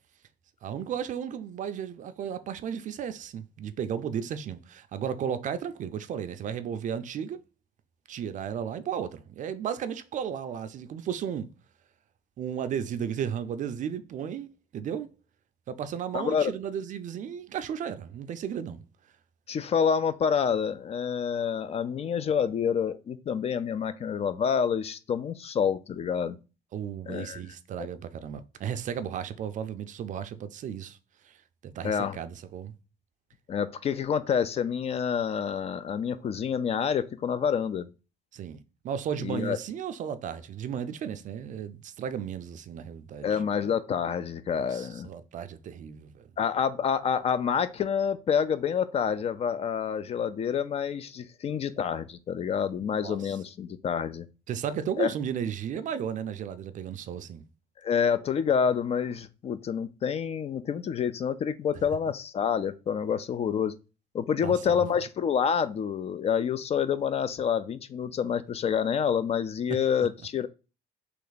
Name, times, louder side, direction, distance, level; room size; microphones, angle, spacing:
voice 1, 0.6-7.4 8.1-11.5 12.4-15.1 15.7-18.8 26.7-31.0 31.2-31.4 31.6-32.7 38.3-43.4 44.5-46.3 53.0-53.3 54.5-57.4 64.4-64.8 69.7-69.8, right 8 dB, 50° right, 0.4 m, -34 dB
voice 2, 16.1-16.5 19.5-26.4 27.1-27.4 31.8-32.2 33.5-37.9 39.2-39.6 43.2-45.1 46.4-54.3 55.0-55.1 57.8-63.7 64.1-70.5, left 7 dB, 35° left, 0.4 m, -28 dB
3.3 x 2.9 x 3.9 m
cardioid pair, 110°, 17 cm